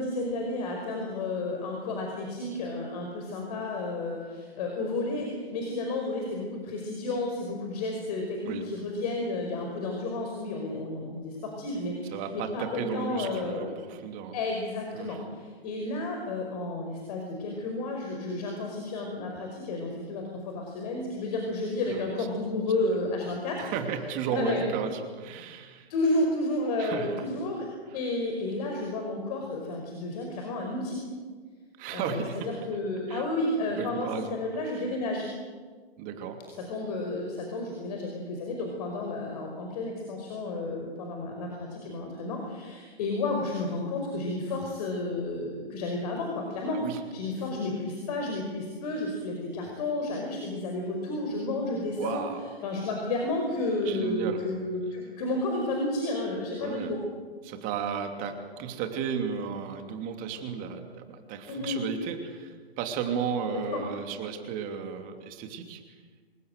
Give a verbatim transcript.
Cette année à atteindre un corps athlétique un peu sympa euh, euh, au volley, mais finalement au volley c'est beaucoup de précision, c'est beaucoup de gestes techniques oui. qui reviennent, il y a un peu d'endurance, oui on est, on est des sportifs, mais... Ça va mais pas taper dans le muscle euh, en profondeur. Exactement. Et là, euh, en l'espace de quelques mois, je, je, j'intensifie un peu ma pratique, j'en fais deux à trois fois par semaine, ce qui veut dire que je vis avec un corps douloureux euh, H vingt-quatre. Toujours en récupération. Toujours, toujours, euh, toujours. Et, et là, je vois mon corps enfin, qui devient clairement un outil. Ah oui. C'est-à-dire que, ah oui, euh, pendant cette période-là, je déménage. D'accord. Ça tombe, euh, ça tombe, je déménage il y a quelques années, donc pendant ma, en, en pleine extension, euh, pendant ma, ma pratique et mon entraînement. Et waouh, je me rends compte que j'ai une force euh, que j'avais pas avant, quoi, clairement. Oui. J'ai une force, je m'épuise pas, je m'épuise peu, je soulève des cartons, j'allais, je fais des allers-retours, je monte, je descends. Wow. Enfin, je vois clairement que, que, que, que mon corps est un outil, hein, j'ai pas de mots. Ça t'a, t'as constaté une, une augmentation de, la, de ta fonctionnalité, pas seulement euh, sur l'aspect euh, esthétique,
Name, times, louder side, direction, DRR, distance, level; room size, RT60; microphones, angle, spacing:
voice 1, 0.0-13.7 14.3-23.7 24.3-24.6 25.9-27.7 27.9-31.0 31.9-35.3 36.6-46.8 47.1-52.2 52.6-57.0 61.5-61.8 63.5-63.8, left 2 dB, 40° left, 2 dB, 5.3 m, -32 dB
voice 2, 12.1-14.3 14.9-15.2 21.8-22.4 23.0-25.9 26.8-27.2 31.8-32.5 33.1-33.2 33.7-34.4 36.0-36.4 46.7-47.0 52.0-52.5 53.8-54.4 56.6-56.9 57.4-65.8, right 7 dB, 25° right, 6 dB, 2.9 m, -34 dB
27.5 x 21.5 x 8.0 m, 1.5 s
figure-of-eight pair, 125°, 31 cm